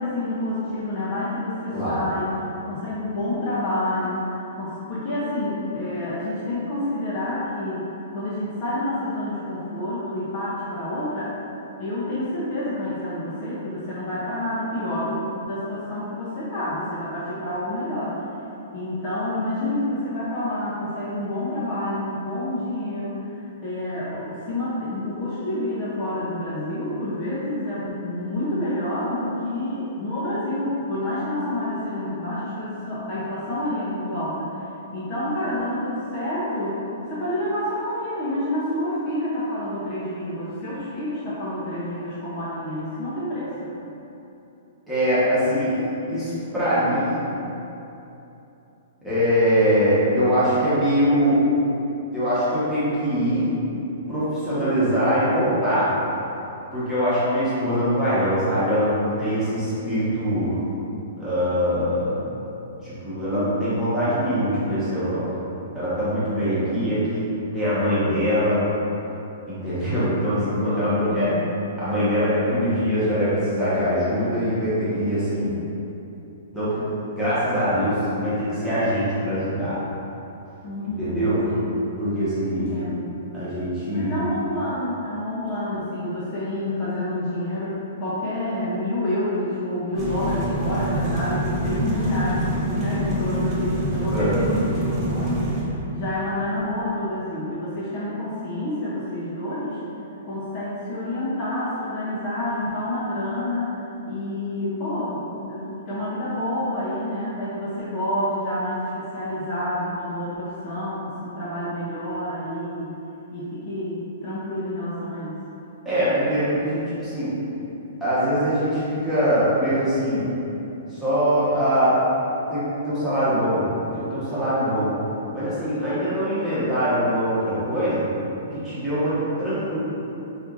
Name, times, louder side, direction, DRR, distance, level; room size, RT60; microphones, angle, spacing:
voice 1, 0.0-2.4 2.7-7.9 8.1-11.3 11.8-18.1 18.7-34.6 34.9-43.7 66.7-67.1 71.1-71.5 80.6-81.2 81.4-81.7 82.5-83.1 83.9-99.8 100.2-103.8 104.1-113.0 113.3-115.4, left 1 dB, 30° left, -9 dB, 0.6 m, -28 dB
voice 2, 44.9-45.7 46.1-47.1 49.0-51.4 52.1-53.5 54.1-55.9 56.7-60.6 61.2-62.2 62.8-65.2 65.7-67.2 67.5-68.6 69.5-71.3 71.8-75.5 76.5-79.8 81.0-81.4 82.0-82.7 83.3-84.2 94.1-94.4 115.8-117.3 118.0-120.3 121.0-122.0 122.5-124.9 125.3-128.1 128.6-129.8, equal, 5° right, -14 dB, 1.1 m, -23 dB
sound 1, 89.9-95.6, right 1 dB, 20° right, 0.5 m, -26 dB
4.4 x 2.5 x 2.4 m, 2.9 s
hypercardioid pair, 165°, 0 cm